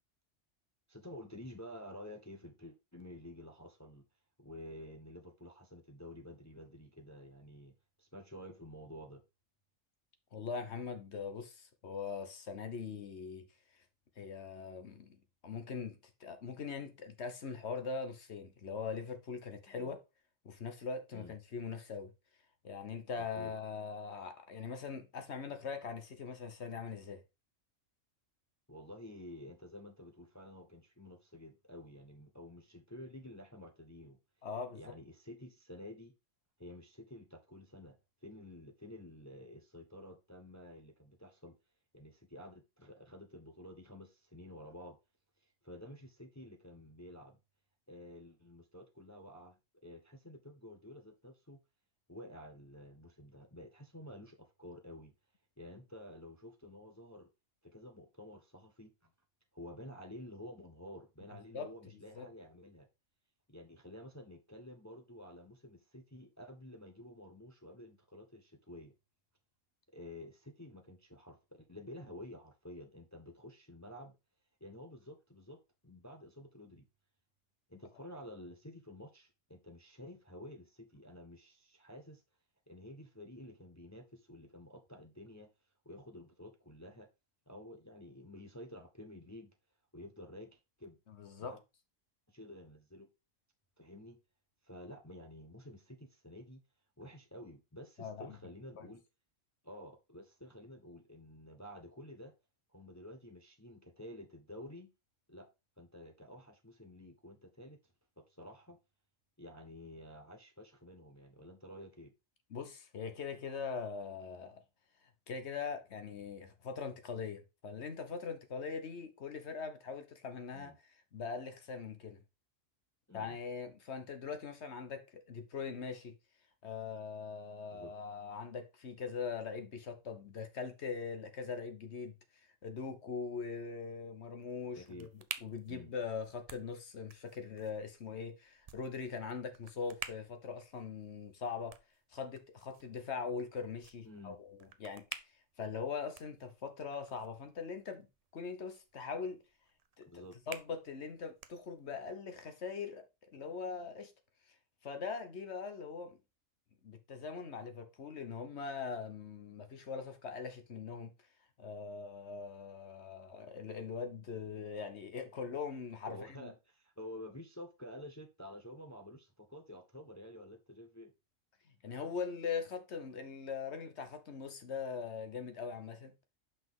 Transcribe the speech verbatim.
بس انت ما قلتليش بقى رايك ايه في البريمير ليج اللي حصل، وان ليفربول حسمت الدوري بدري بدري كده يعني. سمعت رايك في الموضوع ده؟ والله يا محمد، بص هو السنة دي هي ممكن تت... ممكن يعني تقسم الحوار ده نصين، اللي هو ليفربول كانت حلوة وفي نفس الوقت ما امم. كانش فيه منافسة أوي. يعني انت اوكي. يعني مثلا اسمع منك رأيك عن السيتي مثلا السنة دي عامل ازاي؟ والله انت زي ما انت بتقول فعلا، هو كانش فيه منافسه جد قوي يعني، او مش البريمير ليج اللي احنا معتادينه. اه بالظبط. يعني السيتي السنه دي هي مش سيتي اللي بتاعت كل سنه. فين ال... فين ال... السيطره التامه اللي كانت بتحصل. يعني السيتي قعدت خ- خدت البطوله دي خمس سنين ورا بعض. فده مش السيتي اللي كان بيلعب. آه، المستويات كلها واقعه. آه، تحس ان بيب جوارديولا ذات نفسه واقع الموسم ده. بقى تحس ان هو مالوش افكار قوي. يعني انت لو شفت ان هو ظهر في كذا مؤتمر صحفي، هو بان عليه اللي هو منهار، بان عليه اللي هو بالظبط مش لاقي حاجه بالظبط. يعملها. يعني خلينا مثلا نتكلم برضو على موسم السيتي قبل ما يجيبوا مرموش وقبل الانتقالات الشتويه. آه، السيتي ما كانش حرف اللي بلا هويه حرفيا. انت بتخش الملعب، يعني هو بالظبط بالظبط بعد اصابه رودري. انت تتفرج على السيتي في الماتش، انت مش شايف هوية للسيتي. انا مش حاسس ان هي دي الفريق اللي كان بينافس واللي كان مقطع الدنيا وياخد البطولات كلها، او يعني يسيطر على البريمير ليج ويفضل راكب. ما بالظبط. حدش يقدر ينزله. فاهمني؟ فلا يعني موسم السيتي السنة دي وحش قوي، بس لا لا، ستيل ما كانش خلينا نقول. كويس. اه بس ستيل خلينا نقول ان بعد كل ده هم دلوقتي ماشيين كتالت الدوري. لا فانت كأوحش موسم ليك وانت تالت، فبصراحة يعني عاش فشخ منهم يعني. ولا انت رأيك ايه؟ بص هي كده كده كده كده يعني فترة انتقالية، فاللي انت فترة انتقالية دي كل فرقة بتحاول تطلع منها امم. بأقل خسائر ممكنة. امم. يعني فانت دلوقتي مثلا عندك دي بروين ماشي، بالظبط. آه عندك في كذا لعيب بيشطب، دخلت كذا لعيب جديد، دوكو ومرموش و- اكيد. وبتجيب امم. آه، خط النص مش فاكر آه، اسمه ايه. رودري كان عندك مصاب في فترة اصلا صعبة. خط خط الدفاع وولكر مشي امم. او يعني، فاللي هو اصلا انت في فترة صعبة، فانت اللي انت بتكون انت بس تحاول ت- ت- بالظبط. تظبط اللي انت بتخرج بأقل خسائر اللي هو قشطة. فده جه بقى اللي هو بالتزامن مع ليفربول ان هما مفيش ولا صفقة قلشت منهم. آه ال- الواد يعني كلهم هو حرفيا. هو مفيش صفقة قلشت علشان هما ما عملوش صفقات يعتبر يعني، ولا انت شايف ايه؟ يعني هو الخط الراجل بتاع خط النص ده جامد قوي عامة.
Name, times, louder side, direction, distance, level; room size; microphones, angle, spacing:
voice 1, 0.9-4.0 4.4-9.2 19.7-19.9 21.1-21.3 23.2-23.5 28.7-34.2 34.7-36.1 36.6-38.0 38.2-41.6 41.9-45.0 45.4-47.4 47.9-51.6 52.1-55.1 55.6-57.3 57.6-59.1 59.5-62.9 63.5-68.9 69.9-74.2 74.6-76.9 77.7-82.2 82.7-85.5 85.8-87.1 87.5-89.5 89.9-91.0 91.4-91.6 92.3-93.1 93.8-94.2 94.6-96.6 97.0-99.0 99.6-102.3 102.7-104.9 105.3-105.5 105.8-107.8 108.2-108.8 109.4-112.1 120.5-120.8 123.1-123.4 127.7-127.9 134.8-135.1 135.7-135.9 144.0-144.4 150.1-150.4 166.1-171.1, left 1 dB, 20° left, 0.5 m, -51 dB
voice 2, 10.3-13.5 14.2-20.0 20.4-22.1 22.6-27.2 34.4-35.0 61.5-62.3 91.1-91.6 98.0-98.4 98.8-98.9 112.5-114.6 115.3-120.7 121.1-122.2 123.1-126.2 126.6-132.1 132.6-135.1 135.4-141.8 142.1-145.0 145.6-148.1 148.3-149.4 150.0-153.0 153.3-154.1 154.8-156.2 156.8-161.1 161.6-166.5 171.8-176.1, left 5 dB, 60° left, 1.2 m, -41 dB
sound 1, 134.4-152.1, right 7 dB, 60° right, 0.4 m, -53 dB
5.8 x 5.4 x 3.6 m
omnidirectional pair, 1.4 m